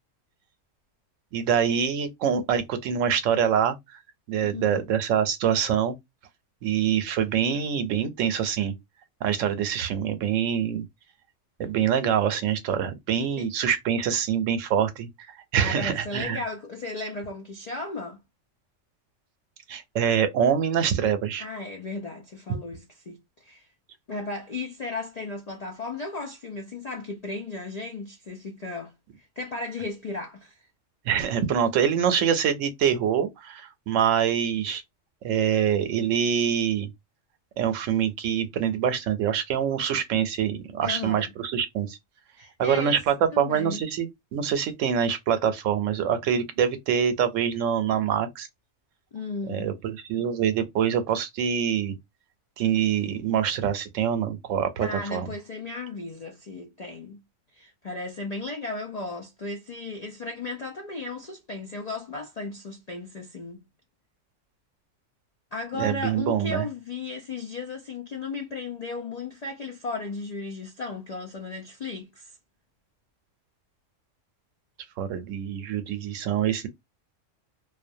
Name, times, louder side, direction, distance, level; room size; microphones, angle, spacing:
voice 1, 1.3-3.8 4.3-5.9 6.6-8.7 9.2-10.8 11.6-15.1 15.5-16.4 19.7-21.4 31.1-34.8 35.2-36.9 37.6-42.0 42.6-48.5 49.5-51.9 52.6-55.3 65.7-66.6 75.0-76.7, right 8 dB, 85° right, 1.0 m, -25 dB
voice 2, 4.4-4.8 13.4-13.5 15.6-18.2 21.4-23.7 24.1-30.6 40.8-41.3 42.4-43.0 43.3-43.8 49.1-49.7 54.8-57.2 57.5-63.6 65.5-72.4, left 3 dB, 65° left, 0.4 m, -35 dB
2.4 x 2.1 x 2.6 m
omnidirectional pair, 1.3 m